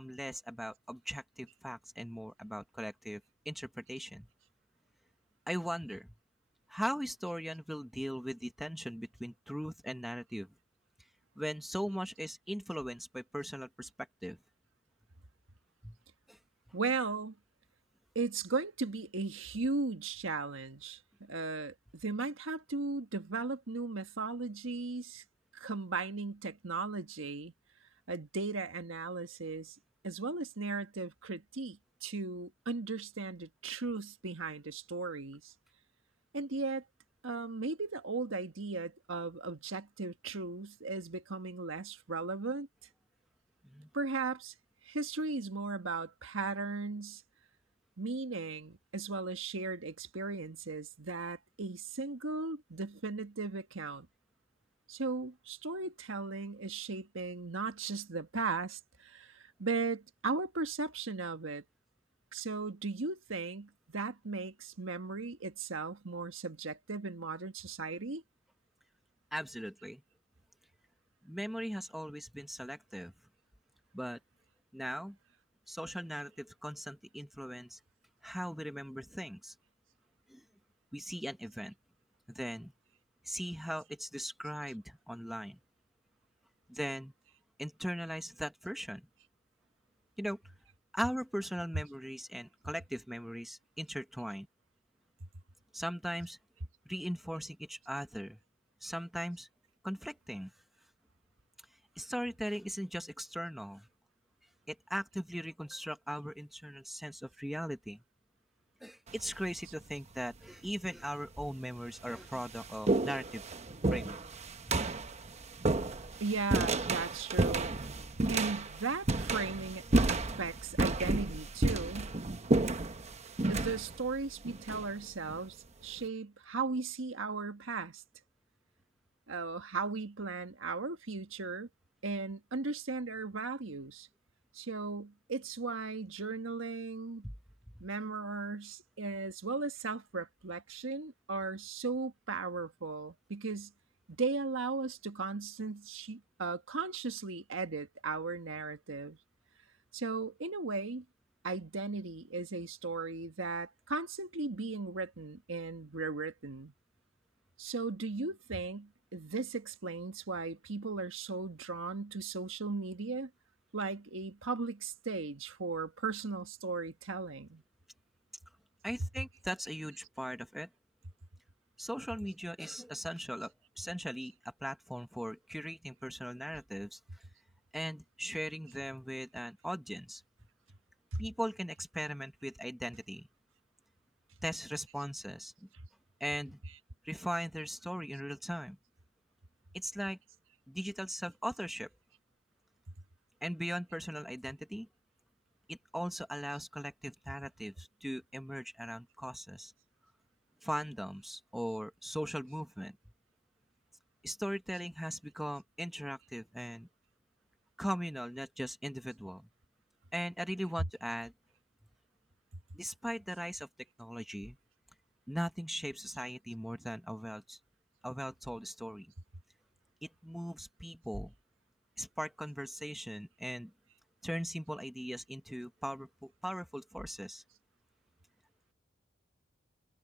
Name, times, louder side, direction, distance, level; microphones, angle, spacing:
voice 1, 0.0-4.3 5.5-6.1 6.7-10.5 11.4-13.9 14.2-14.4 15.8-16.0 16.3-16.4 43.6-43.9 69.3-70.0 71.2-73.1 73.9-74.2 74.7-75.2 75.7-77.8 78.2-79.5 80.3-80.4 80.9-81.7 82.3-82.7 83.2-85.6 86.7-87.1 87.6-89.1 90.2-90.4 90.9-94.5 95.7-96.4 96.9-98.4 98.8-99.5 99.8-100.5 101.9-103.9 104.7-108.0 108.8-113.4 113.9-114.2 114.7-114.8 137.2-137.3 168.8-170.7 171.8-177.2 177.7-180.2 181.2-183.3 184.4-185.7 186.2-186.6 187.0-188.8 189.7-190.2 190.7-191.9 193.4-194.9 195.7-199.7 200.6-203.0 204.2-206.9 207.8-209.5 210.1-211.3 212.7-213.7 214.0-214.6 215.3-217.6 218.0-219.1 220.0-221.3 222.0-223.7 224.2-227.4, equal, ahead, 1.1 m, -39 dB
voice 2, 16.7-17.4 18.1-25.2 25.5-27.5 28.1-29.8 30.0-35.5 36.3-36.8 37.2-42.7 43.9-44.5 44.8-47.2 48.0-54.1 54.9-61.6 62.3-68.2 116.2-117.8 118.3-122.1 123.5-128.0 129.3-131.7 132.0-134.1 134.5-137.3 137.8-143.7 144.1-149.2 149.9-151.0 151.4-156.7 157.6-163.3 163.7-167.6 181.1-181.2, right 4 dB, 75° right, 1.4 m, -37 dB
sound 1, 109.1-109.5 110.5-110.6 111.4-111.5 111.9-125.4, right 2 dB, 35° right, 1.0 m, -32 dB
head